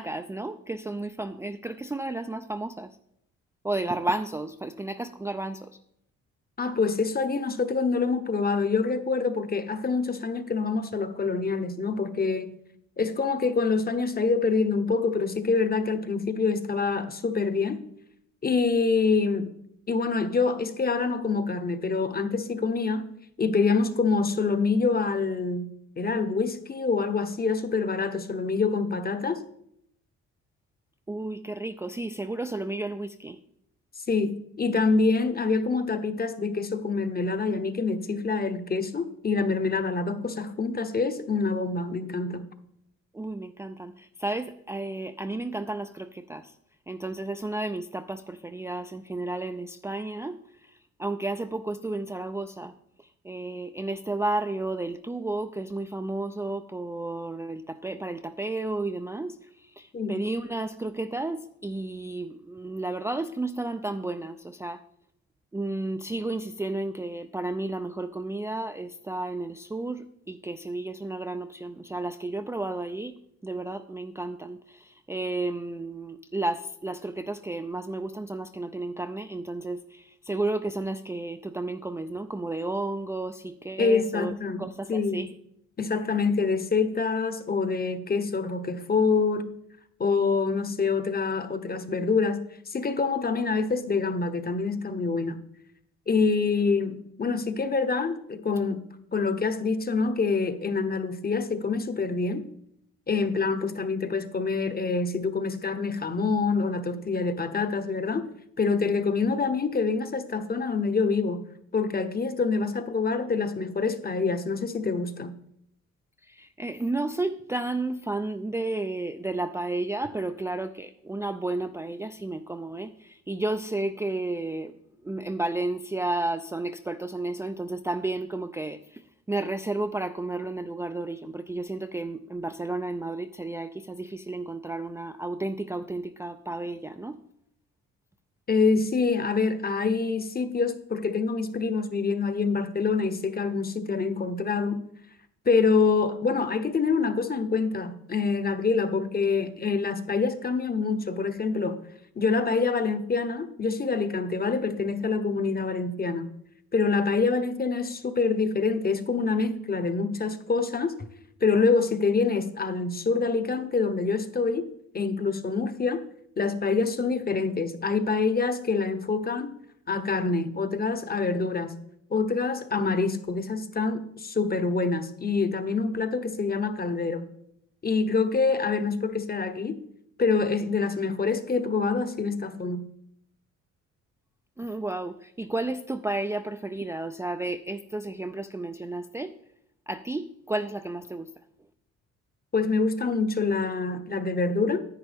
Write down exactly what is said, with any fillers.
¿no? Que son muy famosas, creo que es una de las más famosas. O de garbanzos, espinacas con garbanzos. Ah, pues eso allí nosotros no lo hemos probado. Yo recuerdo porque hace muchos años que no vamos a los coloniales, ¿no? Porque es como que con los años se ha ido perdiendo un poco, pero sí que es verdad que al principio estaba súper bien. Y, y bueno, yo es que ahora no como carne, pero antes sí comía y pedíamos como solomillo al... ¿Era al whisky o algo así? Era súper barato, solomillo con patatas. Uy, qué rico, sí, seguro solomillo al whisky. Sí, y también había como tapitas de queso con mermelada y a mí que me chifla el queso y la mermelada, las dos cosas juntas es una bomba, me encanta. Uy, me encantan. ¿Sabes? Eh, a mí me encantan las croquetas. Entonces es una de mis tapas preferidas en general en España, aunque hace poco estuve en Zaragoza, eh, en este barrio del Tubo, que es muy famoso por el tape- para el tapeo y demás. Sí. Pedí unas croquetas y mm, la verdad es que no estaban tan buenas. O sea, mm, sigo insistiendo en que para mí la mejor comida está en el sur y que Sevilla es una gran opción. O sea, las que yo he probado allí, de verdad, me encantan. Em, las, las croquetas que más me gustan son las que no tienen carne, entonces seguro que son las que tú también comes, ¿no? Como de hongos y quesos, Exacto, cosas sí, así. exactamente de setas o de queso roquefort o no sé, otra, otras verduras. Sí que como también a veces de gamba, que también está muy buena. Y bueno, sí que es verdad con, con lo que has dicho, ¿no? Que en Andalucía se come súper bien. En plan, pues también te puedes comer, eh, si tú comes carne, jamón o la tortilla de patatas, ¿verdad? Pero te recomiendo también que vengas a esta zona donde yo vivo, porque aquí es donde vas a probar de las mejores paellas. No sé si te gusta. Eh, no soy tan fan de, de la paella, pero claro que una buena paella sí me como, ¿eh? Y yo sé que mm, en Valencia son expertos en eso, entonces también como que me reservo para comerlo en el lugar de origen, porque yo siento que en, en Barcelona, en Madrid, sería quizás difícil encontrar una auténtica, auténtica paella, ¿no? Eh, sí, a ver, hay sitios, porque tengo mis primos viviendo allí en Barcelona y sé que algún sitio han encontrado, pero bueno, hay que tener una cosa en cuenta, eh, Gabriela, porque eh, las paellas cambian mucho. Por ejemplo, yo la paella valenciana, yo soy de Alicante, ¿vale? Pertenece a la Comunidad Valenciana, pero la paella valenciana es súper diferente, es como una mezcla de muchas cosas, pero luego si te vienes al sur de Alicante, donde yo estoy, e incluso Murcia, las paellas son diferentes. Hay paellas que la enfocan a carne, otras a verduras, otras a marisco, que esas están súper buenas. Y también un plato que se llama caldero. Y creo que, a ver, no es porque sea de aquí, pero es de las mejores que he probado así en esta zona. Wow. ¿Y cuál es tu paella preferida? O sea, de estos ejemplos que mencionaste, ¿a ti cuál es la que más te gusta? Pues me gusta mucho la, la de verdura.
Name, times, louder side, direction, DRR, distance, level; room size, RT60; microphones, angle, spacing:
voice 1, 0.0-2.9 3.6-5.7 31.1-33.4 43.1-46.5 46.9-50.7 51.0-52.7 53.2-59.4 59.8-64.8 65.5-73.1 73.4-84.3 84.6-85.3 116.2-124.7 125.0-129.0 129.3-137.2 184.6-189.3 189.9-191.3, right 2 dB, 10° right, 7 dB, 0.4 m, -32 dB
voice 2, 6.6-12.5 13.0-17.8 18.4-19.5 19.9-23.1 23.4-25.7 26.0-29.4 34.0-42.5 59.9-60.2 83.8-85.3 85.8-89.5 90.0-95.4 96.1-98.8 99.1-102.4 103.1-108.3 108.6-111.4 111.7-115.3 138.5-144.8 145.4-151.8 152.2-156.3 156.7-160.9 161.4-164.7 164.9-166.0 166.4-169.5 169.9-171.7 172.1-177.2 177.8-179.8 180.2-182.8 192.5-194.8, left 4 dB, 30° left, 10 dB, 1.0 m, -26 dB
10.5 x 8.6 x 3.5 m, 0.73 s
cardioid pair, 90°, 30 cm